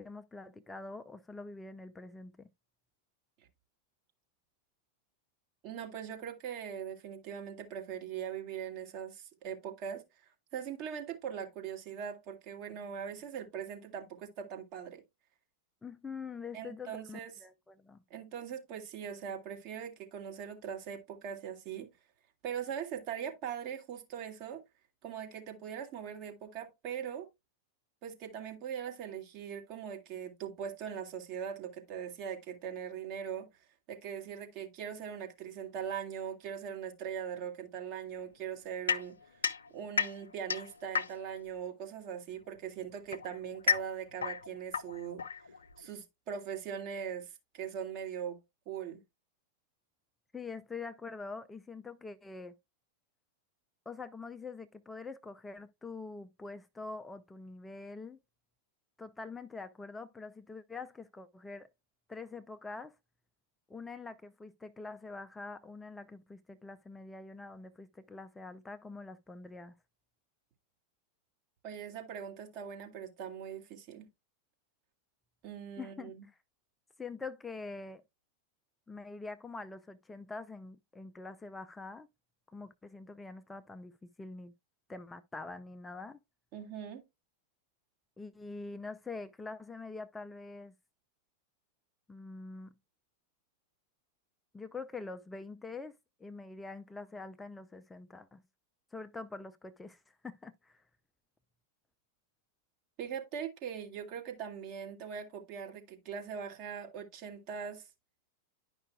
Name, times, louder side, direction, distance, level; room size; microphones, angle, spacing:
voice 1, 0.0-2.5 15.8-18.0 50.3-52.5 53.9-58.2 59.0-61.7 62.1-63.0 63.7-69.7 75.8-76.4 77.0-78.0 78.9-82.1 82.5-84.5 84.9-86.2 88.2-90.7 92.1-92.7 94.5-95.9 96.2-98.4 98.9-100.8, left 3 dB, 10° left, 0.4 m, -45 dB
voice 2, 5.6-10.0 10.5-15.0 16.5-17.3 18.1-21.9 22.4-24.6 25.0-27.3 28.0-33.5 33.9-39.2 39.7-45.2 45.8-48.4 48.7-49.0 71.6-74.1 75.4-76.3 86.5-87.0 103.0-107.9, right 8 dB, 40° right, 1.7 m, -41 dB
sound 1, 38.9-41.5 42.5-45.9, left 6 dB, 70° left, 0.4 m, -34 dB
11.0 x 5.4 x 2.3 m
figure-of-eight pair, 90°, 0 cm